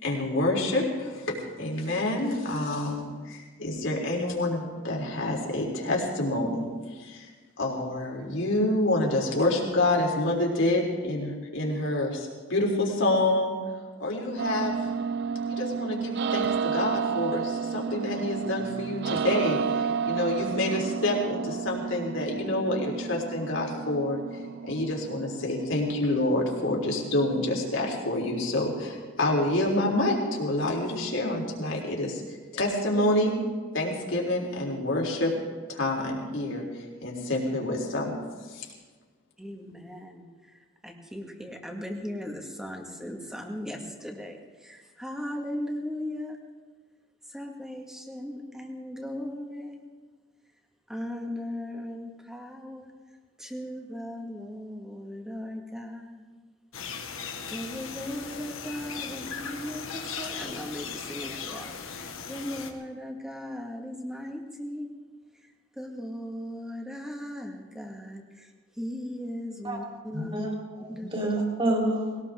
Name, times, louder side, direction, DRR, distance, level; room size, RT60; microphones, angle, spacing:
voice 1, 0.0-7.3 7.6-13.6 14.0-14.7 15.5-24.2 24.7-33.4 33.7-35.3 35.7-38.2 38.5-38.7, left 1 dB, 70° left, -1 dB, 3.7 m, -28 dB
sound 1, 14.4-28.3, right 6 dB, 55° right, 0.4 m, -32 dB
voice 2, 39.4-46.4 47.3-49.8 50.9-52.9 53.4-56.4 57.5-64.9 65.4-70.6 70.9-71.1, left 1 dB, 5° right, 2 dB, 1.9 m, -38 dB
sound 2, 56.7-62.7, left 6 dB, 85° left, 1.6 m, -38 dB
voice 3, 70.1-72.2, right 1 dB, 25° right, -2 dB, 3.7 m, -28 dB
20.5 x 18.0 x 3.7 m, 1.4 s
head